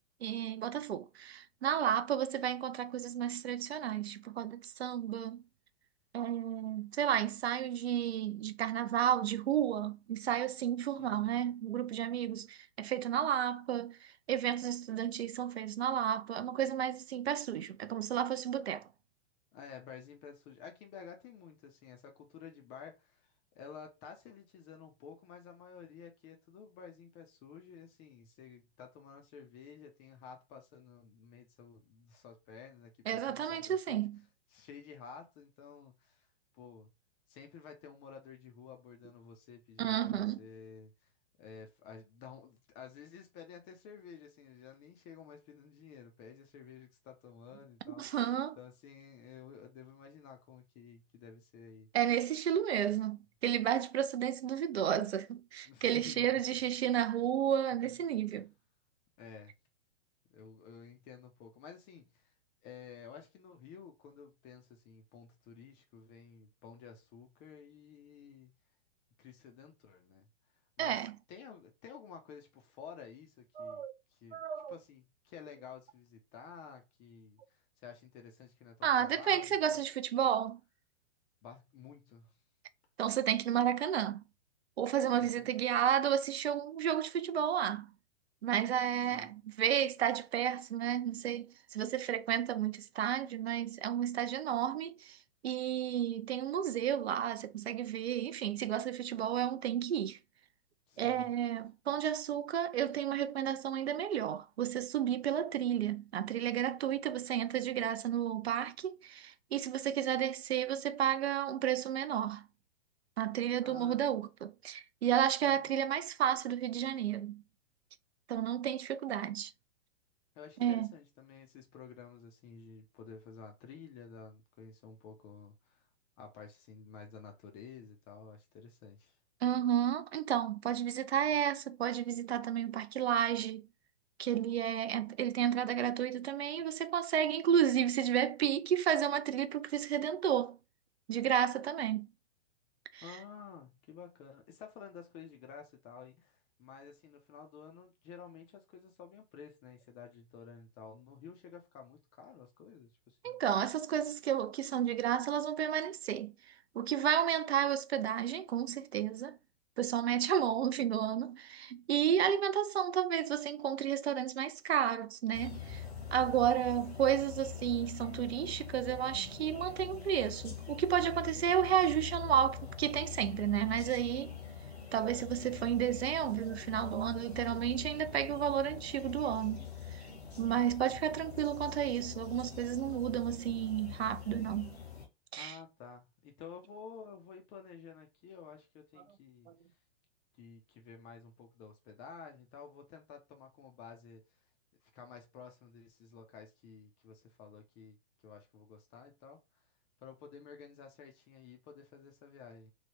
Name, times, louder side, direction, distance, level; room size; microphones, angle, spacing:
voice 1, 0.2-5.4 6.1-18.9 33.1-34.2 39.8-40.4 47.9-48.6 51.9-58.5 70.8-71.1 73.6-73.9 74.3-74.8 78.8-80.6 83.0-84.2 84.8-87.9 88.4-95.2 95.4-100.2 101.0-112.4 113.2-117.4 118.3-119.5 120.6-120.9 129.4-133.7 134.2-140.6 141.1-142.1 142.9-143.2 153.2-156.3 156.7-159.4 159.8-165.8 166.1-174.4 174.9-180.0 180.4-184.8 185.3-185.6, right 10 dB, 75° right, 0.5 m, -32 dB
voice 2, 11.0-11.3 19.5-34.0 34.5-36.3 36.5-36.9 37.3-40.9 41.4-48.3 48.6-52.2 55.7-56.3 57.7-57.9 59.2-59.5 60.3-62.3 62.6-68.5 69.2-70.3 70.8-73.8 74.1-74.4 74.7-79.8 81.4-82.3 85.2-85.5 89.1-89.3 100.9-101.3 113.6-114.0 115.4-115.7 120.4-125.9 126.2-129.2 143.0-153.4 175.4-175.7 185.3-189.5 190.4-194.2 194.9-198.0 198.2-199.4 200.0-202.7, left 6 dB, 20° left, 0.4 m, -52 dB
sound 1, 165.3-185.1, left 8 dB, 90° left, 1.0 m, -45 dB
3.1 x 2.1 x 2.9 m
figure-of-eight pair, 115°, 32 cm